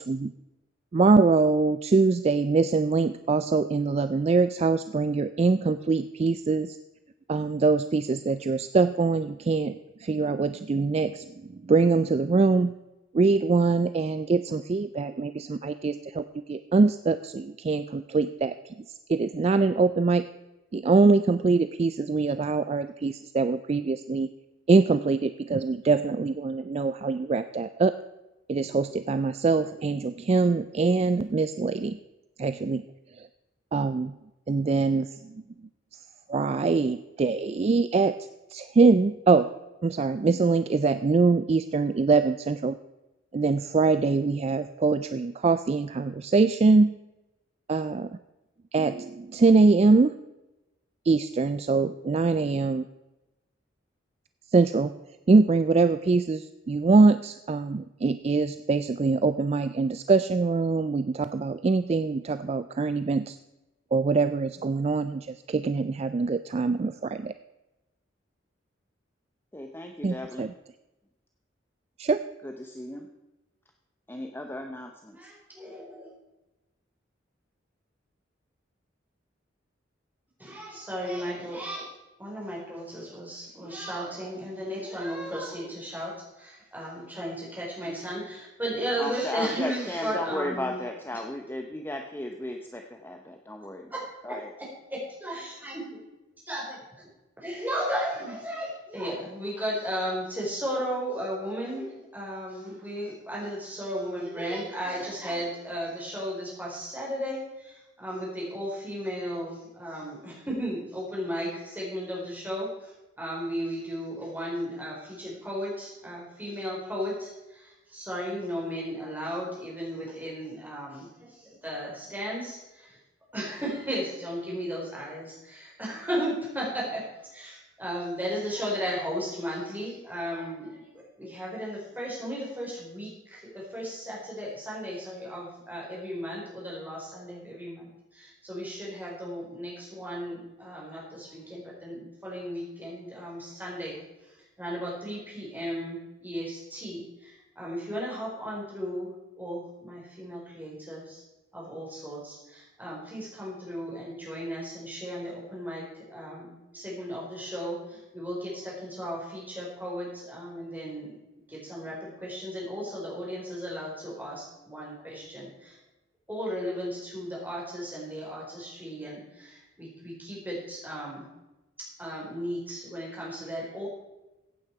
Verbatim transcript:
Tomorrow, Tuesday, Missing Link, also in the Love and Lyrics house. Bring your incomplete pieces, um, those pieces that you're stuck on, you can't figure out what to do next. Bring them to the room, read one, and get some feedback, maybe some ideas to help you get unstuck so you can complete that piece. It is not an open mic. The only completed pieces we allow are the pieces that were previously incompleted because we definitely want to know how you wrap that up. It is hosted by myself, Angel Kim, and Miss Lady, actually. Um, and then Friday at ten. Oh, I'm sorry. Missing Link is at noon Eastern, eleven Central. And then Friday we have Poetry and Coffee and Conversation uh, at ten a.m. Eastern, so nine a.m. Central. You can bring whatever pieces you want. Um, it is basically an open mic and discussion room. We can talk about anything. We talk about current events or whatever is going on and just kicking it and having a good time on a Friday. Okay, thank you, Devlin. Everything. Sure. Good to see you. Any other announcements? Sorry, my daughter, one of my daughters was, was shouting, and the next one will proceed to shout, um, trying to catch my son. But uh, with uh, that, Tam, but, don't um, worry about that, child. We, if you got kids, we expect to have that. Don't worry about it. Go ahead. It's not time. Stop it. No, don't come inside. No. Yeah, we got um, Tesoro uh, Woman. Um, we under the Tesoro Woman brand. I just had uh, the show this past Saturday. Um, with the all-female um, open mic segment of the show. Um, we, we do a one uh, featured poet, uh, female poet. Sorry, no men allowed, even within um, the stands. Don't give me those eyes. But um, that is the show that I host monthly. Um, we have it in the first, normally the first week, the first Saturday, Sunday, sorry, of uh, every month, or the last Sunday of every month. So we should have the next one, um, not this weekend, but the following weekend, um, Sunday, around about three p.m. E S T. Um, if you want to hop on through all my female creatives of all sorts, um, please come through and join us and share on the open mic um, segment of the show. We will get stuck into our feature poets um, and then get some rapid questions. And also, the audience is allowed to ask one question, all relevant to the artist and their artistry. And we, we keep it um, um, neat when it comes to that. All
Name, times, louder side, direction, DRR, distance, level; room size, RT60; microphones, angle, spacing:
voice 1, 0.9-6.8 7.3-11.3 11.6-12.7 13.1-18.5 19.1-20.2 20.7-24.3 24.7-27.9 28.5-32.0 32.4-32.8 33.2-33.3 33.7-34.1 34.5-35.3 36.3-38.1 38.5-39.5 39.8-42.8 43.3-47.0 47.7-48.1 48.7-50.1 51.1-52.8 54.5-54.9 55.3-63.4 63.9-67.3 70.0-70.5 72.0-72.2, right 4 dB, 35° right, 12 dB, 0.3 m, -23 dB
voice 2, 69.5-70.5 72.4-73.1 74.1-75.3 89.0-94.5, left 1 dB, 10° left, 4 dB, 0.7 m, -36 dB
voice 3, 75.1-76.1 80.4-81.9 82.2-90.7 93.9-94.0 94.9-96.0 96.5-96.8 97.4-123.0 123.3-127.0 127.3-144.0 144.6-149.1 149.4-151.2 151.5-161.2 161.5-165.8 166.3-171.2 171.8-173.9, equal, 10° right, -5 dB, 4.5 m, -35 dB
15.5 x 8.7 x 4.7 m, 1.0 s
head